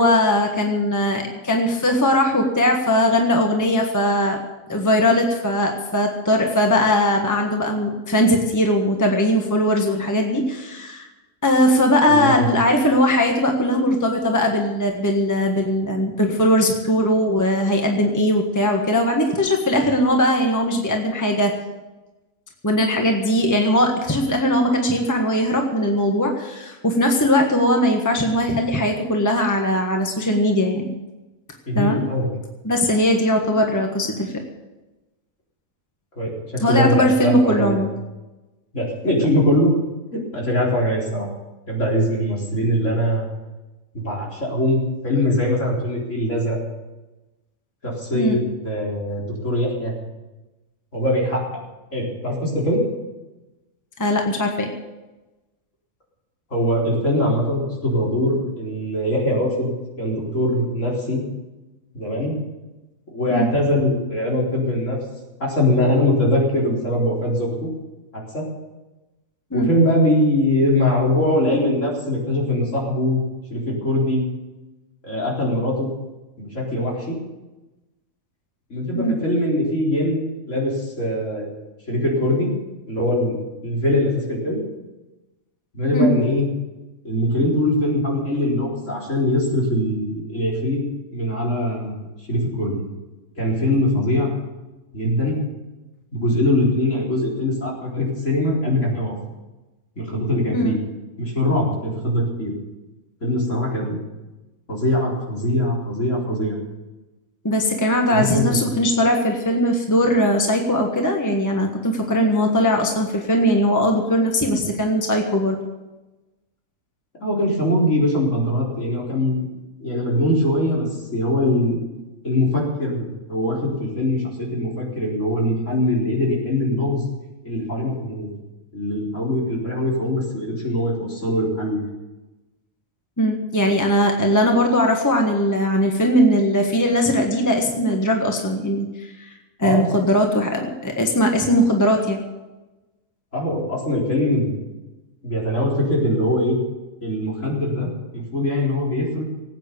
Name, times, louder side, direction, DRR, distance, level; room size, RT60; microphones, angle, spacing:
voice 1, 0.0-4.4 4.7-11.1 11.4-21.5 22.6-31.0 31.7-32.0 32.6-34.3 36.6-37.9 48.1-48.4 54.0-54.7 63.3-63.5 69.5-69.7 78.9-79.2 85.9-86.1 100.5-100.8 107.4-115.6 133.2-139.3 139.6-142.2, equal, 15° left, 2 dB, 1.5 m, -19 dB
voice 2, 12.1-12.5 31.7-32.3 36.2-37.8 38.7-39.7 40.1-41.2 41.7-43.3 43.9-46.6 47.8-48.4 48.6-49.9 50.9-51.6 51.9-52.8 56.5-61.2 61.9-62.4 63.1-65.0 65.4-67.7 68.1-68.4 69.5-73.2 73.5-74.2 75.0-75.9 76.4-77.2 78.7-81.5 81.9-82.5 82.9-84.6 85.7-86.5 87.0-90.8 91.1-92.8 93.4-94.3 94.9-95.4 96.1-99.1 100.0-100.8 101.2-102.5 103.2-104.0 104.7-106.6 108.1-108.8 117.2-119.5 119.8-120.9 121.1-121.8 122.2-127.1 127.4-128.3 128.7-131.8 139.6-139.9 143.3-144.5 145.2-146.6 147.0-149.2, left 1 dB, 60° left, -3 dB, 4.6 m, -22 dB
19.0 x 8.9 x 7.0 m, 1.1 s
omnidirectional pair, 1.4 m